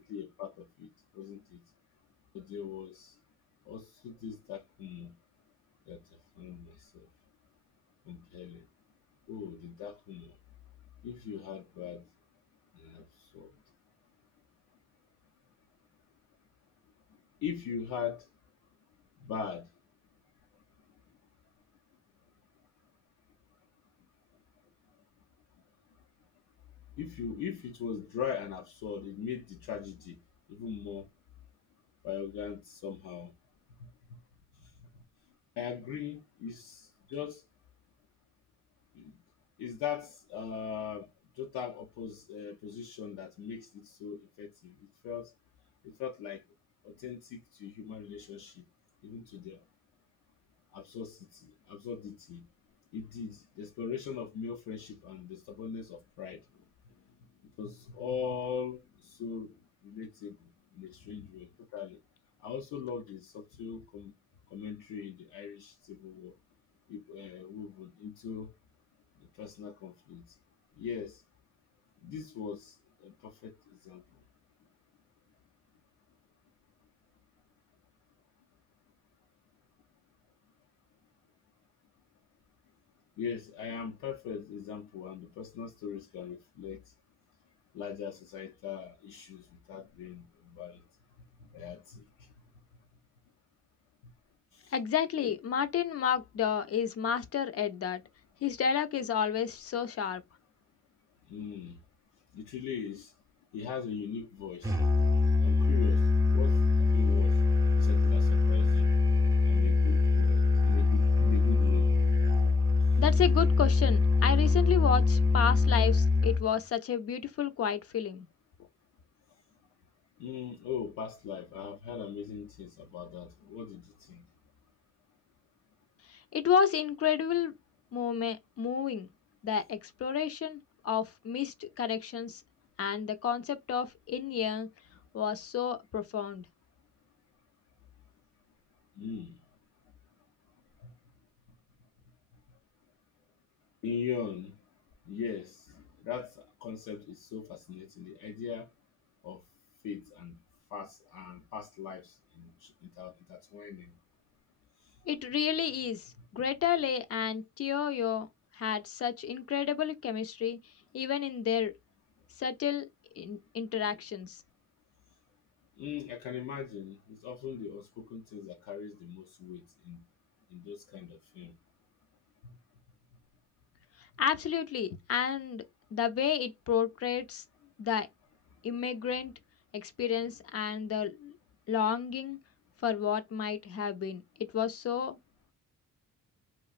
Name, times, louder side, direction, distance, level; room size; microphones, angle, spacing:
voice 1, 0.0-1.6 2.3-3.1 3.7-5.1 5.9-6.0 6.4-7.1 8.1-8.6 9.3-10.4 11.0-12.0 12.7-13.0 13.3-13.5 17.4-18.3 19.2-19.7 27.0-30.2 30.5-31.1 32.0-33.3 33.8-34.2 34.6-34.7 35.6-37.4 38.9-39.1 39.6-41.1 41.3-45.3 45.8-46.4 46.8-48.6 49.0-49.6 50.7-52.5 52.9-56.4 57.6-59.5 59.8-62.0 62.4-64.1 64.5-66.3 66.9-68.5 69.4-70.2 70.8-71.2 72.0-72.7 73.0-74.0 83.2-86.8 87.7-90.8 91.4-92.0 94.6-94.7 95.2-95.3 101.3-101.8 102.3-103.1 103.5-104.8 105.4-107.4 107.8-109.2 109.4-112.0 120.2-124.2 139.0-139.4 140.8-140.9 143.8-144.6 145.1-148.7 149.2-149.4 149.8-150.4 150.7-153.9 165.8-170.0 170.5-171.5 172.4-172.6, left 7 dB, 90° left, 0.6 m, -40 dB
voice 2, 94.7-98.0 98.4-100.2 113.0-118.3 126.1-127.5 127.9-129.1 129.4-132.4 132.8-134.7 135.1-136.4 155.1-158.3 158.5-160.6 160.9-161.7 162.4-162.9 163.2-164.4 174.2-175.6 175.9-177.4 177.8-178.1 178.6-179.3 179.7-181.4 181.7-182.4 182.8-184.2 184.5-185.2, left 8 dB, 50° left, 0.6 m, -31 dB
Musical instrument, 104.6-116.5, left 3 dB, 10° right, 0.7 m, -24 dB
3.1 x 2.4 x 2.4 m
cardioid pair, 90°, 30 cm